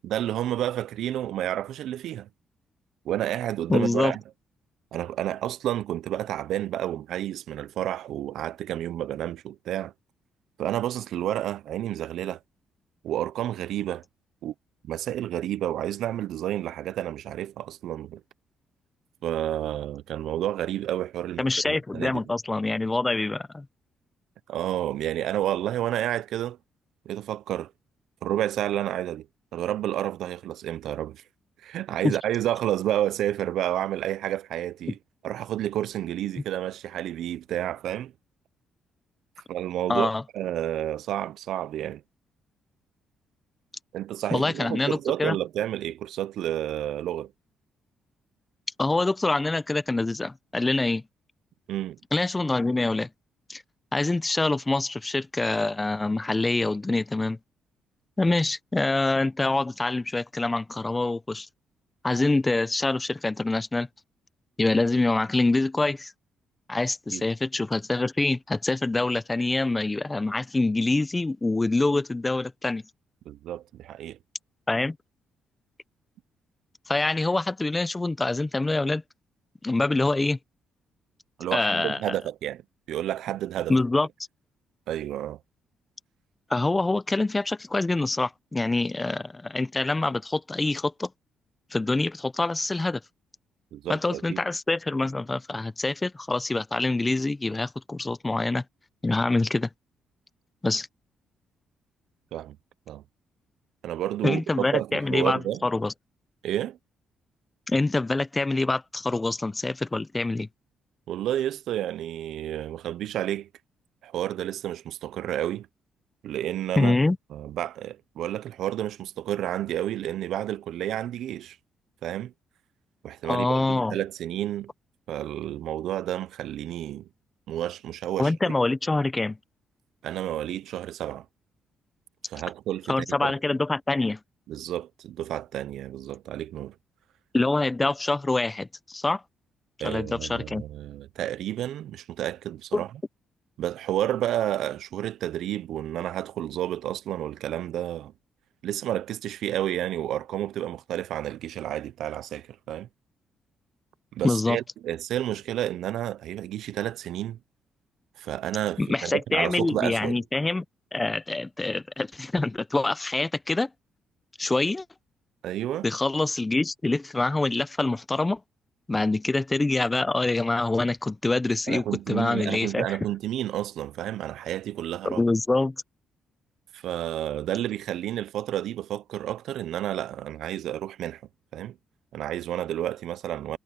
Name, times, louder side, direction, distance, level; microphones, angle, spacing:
voice 1, 0.0-2.3 3.0-4.2 4.9-9.9 10.6-12.4 13.0-14.0 14.4-14.5 14.8-18.2 19.2-22.2 24.5-26.6 27.1-27.7 28.2-29.3 29.5-31.2 31.6-35.0 35.2-38.1 39.4-42.0 43.9-47.3 51.7-52.0 58.3-58.4 67.1-67.2 73.3-74.2 81.4-82.6 82.9-83.8 84.9-85.4 93.7-94.4 102.3-102.6 102.9-103.0 103.8-105.6 106.4-106.8 111.1-113.5 114.0-115.7 116.2-117.0 117.3-121.6 122.0-122.3 123.0-124.7 125.1-127.1 127.5-128.3 130.0-131.3 132.3-133.3 134.5-136.7 139.8-142.9 143.6-148.1 148.6-152.9 154.1-157.4 158.2-160.2 165.4-165.9 168.9-169.0 171.7-175.2 176.7-181.2 181.5-181.8 182.1-183.6, right 12 dB, 80° right, 0.6 m, -30 dB
voice 2, 3.7-4.1 21.4-23.7 32.0-32.1 39.9-40.2 44.3-45.4 48.8-51.0 52.1-53.1 53.5-53.6 53.9-57.4 58.2-61.5 62.0-63.9 64.6-66.1 66.7-72.8 74.7-75.0 76.9-79.0 79.6-80.4 81.5-82.0 83.7-84.1 86.5-91.1 91.7-93.0 93.9-98.6 99.0-99.7 100.6-100.9 104.2-105.9 107.7-110.5 116.8-117.2 123.2-124.0 128.2-129.4 132.9-134.2 137.3-139.2 139.8-140.6 142.7-142.8 154.2-154.6 158.8-160.6 160.9-163.7 164.4-164.9 165.8-168.4 168.9-173.0 175.0-175.7, left 2 dB, 20° left, 0.7 m, -25 dB
cardioid pair, 90°, 0 cm